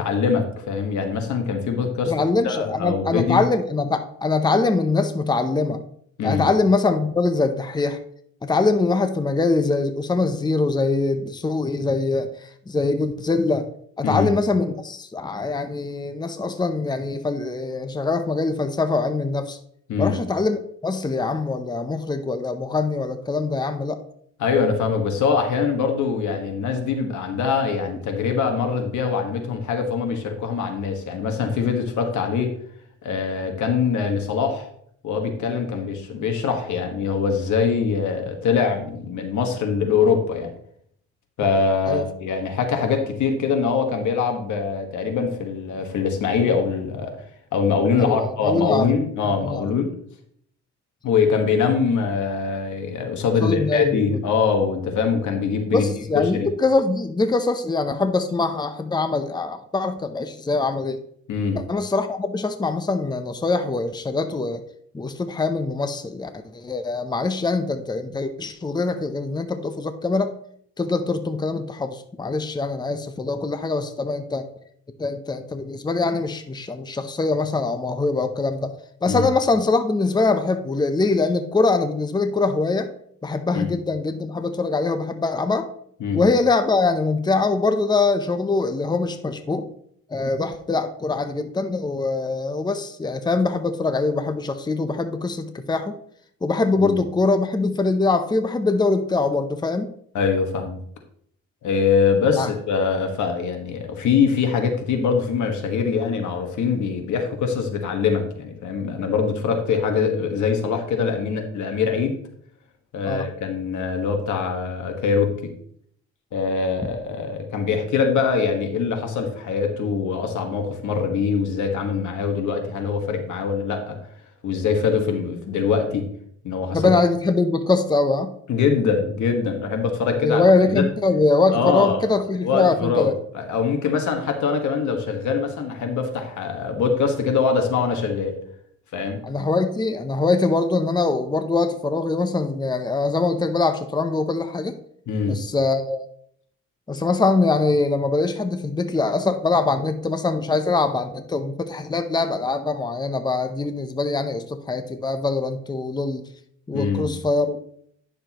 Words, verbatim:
تعلّمك فاهم، يعني مثلًا كان في ما podcast اتعلّمش، كده أنا أو أنا فيديو أتعلّم أنا أت أنا أتعلّم من ناس متعلّمة، يعني إمم. أتعلّم مثلًا من راجل زي الدحّيح، أتعلّم من واحد في مجالي زي أسامة الزيرو، زي دسوقي، زي زي جودزيلا، أتعلّم إمم. مثلًا من ناس ع يعني ناس أصلًا يعني فل شغّالة في مجال الفلسفة وعلم النفس، ما أروحش إمم. أتعلّم من ممثل يا عم والّا مُخرج والّا مغني والّا الكلام ده يا عم لأ. أيوه أنا فاهمك، بس هو أحيانًا برضه يعني الناس دي بيبقى عندها يعني تجربة مرّت بيها وعلّمتهم حاجة، فهُم بيشاركوها مع الناس، يعني مثلًا في فيديو اتفرّجت عليه آآ كان لصلاح وهو بيتكلّم كان بيش بيشرح يعني هو إزاي آه، طلع من مصر ل لأوروبا يعني. ف أيوه ف يعني حكى حاجات كتير كده ان هو كان بيلعب آه، تقريبا في ال... في الاسماعيلي او ال... او المقاولين العرب أيوه، اه المقاولين العرب، المقاولين اه المقاولين العرب، المقاولون وكان بينام آه، قصاد قصاد النادي النادي وكده. اه وانت فاهم وكان بيجيب بيجيب بُص، يعني دي كشري. قصص دي دي قصص يعني أحب أسمعها، أحب أعمل أحب أعرف كان بيعيش إزاي وعمل إيه، امم. إنما الصراحة ما أحبش أسمع مثلًا نصايح وإرشادات و وأسلوب حياة من ممثل، يعني معلش يعني أنت أنت أنت مش شغلتك غير إن أنت بتقف قصاد الكاميرا تفضل ترسم كلام أنت حافظه، معلش يعني أنا آسف والله وكل حاجة، بس طبعًا أنت أنت أنت أنت بالنسبة لي يعني مش مش مش شخصية مثلًا أو موهبة أو الكلام ده، بس أنا امم. مثلًا صلاح بالنسبة لي أنا باحبه ل ليه؟ لأن الكورة أنا بالنسبة لي الكورة هواية باحبها امم. جدًا، جدًا، باحب أتفرّج عليها وباحب ألعبها. امم. وهي لعبة يعني ممتعة وبرضه ده شغله اللي هو مش مشبوه، آآ الواحد بيلعب كورة عادي جدًا و وبس، يعني فاهم، باحب أتفرّج عليه وباحب شخصيته وباحب قصة كفاحه، وباحب برضه أمم. الكورة وباحب الفريق اللي بيلعب فيه وباحب الدوري بتاعه برضه فاهم؟ ايوه فاهم. آه، بس ف... ف يعني في في حاجات كتير برضو في مشاهير يعني معروفين بي... بيحكوا قصص بتعلمك يعني فاهم، انا برضو اتفرجت حاجه زي صلاح كده لامين لامير عيد آه، آه، كان آه، اللي هو بتاع كايروكي آه، كان بيحكي لك بقى يعني ايه اللي حصل في حياته واصعب موقف مر بيه وازاي اتعامل معاه ودلوقتي هل هو فارق معاه ولا لا وازاي فاده في ال- في دلوقتي ان هو أنت باين حصل. عليك بتحب البودكاست أوي ها؟ جدا جدا بحب اتفرج دي كده على هواية ليك بالذات. أنت وقت فراغ اه كده تخش تتفرّج وقت على اتنين، فراغ تلاتة. او ممكن مثلا حتى وانا كمان لو شغال مثلا احب افتح آه، بودكاست كده واقعد اسمعه وانا شغال فاهم. انا هوايتي انا هوايتي برضو ان انا برضو وقت فراغي مثلا يعني انا زي ما قلت لك بلعب شطرنج وكل حاجه، امم. بس بس مثلا يعني لما بلاقيش حد في البيت للاسف بلعب على النت، مثلا مش عايز العب على النت وأقوم فاتح اللاب لعب العاب بقى معينه بقى، دي بالنسبه لي يعني اسلوب حياتي بقى، فالورانت ولول وكروس امم. فاير.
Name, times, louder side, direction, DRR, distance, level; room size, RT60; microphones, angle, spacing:
voice 1, 0.0-2.1 2.4-3.4 6.2-6.5 14.0-14.3 19.9-20.2 24.4-32.5 33.0-34.7 35.0-40.5 41.4-47.2 47.5-49.9 51.0-55.9 56.1-56.5 61.3-61.6 79.1-79.3 83.5-83.7 86.0-86.2 96.8-97.0 100.1-100.8 101.6-112.1 112.9-115.5 116.3-124.0 124.4-126.1 126.4-126.8 128.5-130.4 130.7-130.8 131.5-132.1 132.4-138.4 138.9-139.2 145.1-145.4 156.7-157.1, left 6 dB, 75° left, 5 dB, 1.6 m, -23 dB
voice 2, 2.1-5.8 6.2-8.0 8.4-13.7 14.0-19.6 20.0-24.0 41.9-42.1 48.0-48.9 49.4-49.7 53.4-54.2 55.7-61.0 61.5-64.6 64.9-70.3 70.8-74.5 75.0-78.7 79.0-82.9 83.2-85.7 86.1-89.7 90.1-95.9 96.4-99.9 102.4-102.5 113.0-113.3 126.7-128.3 130.2-133.1 139.2-144.8 145.3-146.1 146.9-156.2 156.7-157.6, left 3 dB, 15° left, 9 dB, 0.7 m, -23 dB
10.0 x 6.6 x 3.0 m, 0.66 s
cardioid pair, 90°, 30 cm